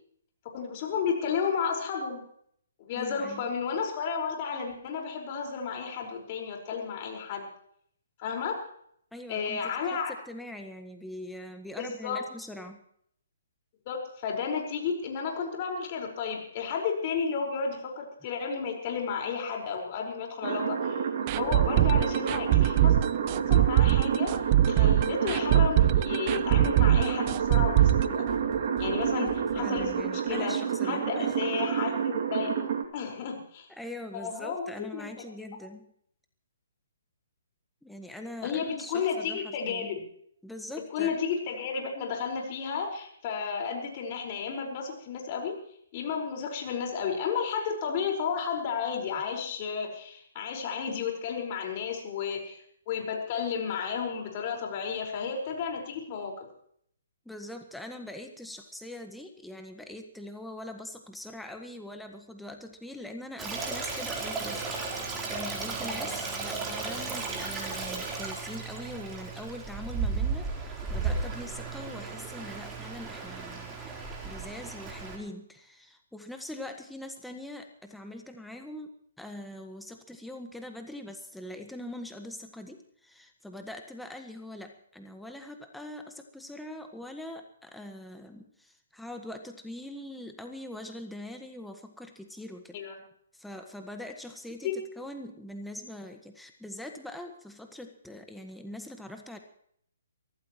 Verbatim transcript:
فكنت بشوفهم بيتكلموا مع اصحابهم ايوه وبيهزروا. ايوه. فمن وانا صغيره واخده على ان انا بحب اهزر مع اي حد قدامي واتكلم مع اي حد، فاهمه؟ ايوه آه كنت على شخص اجتماعي يعني بي... بيقرب من الناس بالظبط. بسرعة. بالظبط، فده نتيجه ان انا كنت بعمل كده. طيب الحد التاني اللي هو بيقعد يفكر كتير قبل ما يتكلم مع اي حد او قبل ما يدخل علاقه، هو برضه علشان اكيد حصل معاه حاجه خلته يحرم يتعامل مع اي حد بسرعه وبسهوله. يعني مثلا حصلت فعلا له فعلا انا مشكله، الشخص ده. حد اذاه، حد اتضايق. ايوه بالظبط، فهو انا بيقول معاكي لك جدا. يعني انا انا هي بتكون الشخص ده نتيجة حرفيا. تجارب، بالظبط. بتكون نتيجة تجارب احنا دخلنا فيها، فأدت ان احنا يا اما بنثق في الناس قوي يا اما ما بنثقش في الناس قوي. اما الحد الطبيعي فهو حد عادي عايش، عايش عادي واتكلم مع الناس و... وبتكلم معاهم بطريقة طبيعية، فهي بترجع نتيجة مواقف. بالظبط، انا بقيت الشخصيه دي، يعني بقيت اللي هو ولا بثق بسرعه قوي ولا باخد وقت طويل، لان انا قابلت ناس كده قابلت ناس. يعني قابلت ناس لا فعلا آم، كويسين قوي، ومن اول تعامل ما بينا بدات ابني ثقه واحس ان لا فعلا احنا لذاذ وحلوين. وفي نفس الوقت في ناس تانية اتعاملت معاهم آه وثقت فيهم كده بدري، بس لقيت ان هما مش قد الثقة دي. فبدأت بقى اللي هو لا انا ولا هبقى اثق بسرعة ولا آه هقعد وقت طويل قوي واشغل دماغي وافكر كتير وكده. ايوه. ف- فبدأت شخصيتي تتكون بالنسبة كده، بالذات بقى في فترة يعني الناس اللي اتعرفت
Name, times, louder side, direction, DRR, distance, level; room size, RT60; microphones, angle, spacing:
voice 1, 0.5-2.2 2.8-7.5 8.2-8.6 9.3-10.1 11.8-12.2 13.8-21.1 21.4-23.0 23.5-28.2 28.8-29.3 29.5-30.5 30.8-32.7 32.9-33.7 34.1-35.1 38.4-40.1 40.9-45.6 45.9-56.5 92.7-92.9 94.6-94.7, left 6 dB, 40° left, 1 dB, 5.1 m, -32 dB
voice 2, 2.9-3.5 9.1-12.8 29.1-31.3 33.8-35.9 37.8-39.9 40.4-41.2 57.2-73.8 74.2-92.8 93.3-99.4, left 1 dB, ahead, 5 dB, 1.5 m, -42 dB
sound 1, 20.4-32.8, right 7 dB, 50° right, 2.6 m, -30 dB
sound 2, 21.3-29.0 29.3-29.4 29.8-29.9, right 13 dB, 35° right, 0.6 m, -22 dB
Stream, 63.4-75.2, right 4 dB, 15° right, 3.9 m, -35 dB
23.5 x 16.5 x 3.2 m, 0.67 s
figure-of-eight pair, 135°, 0 cm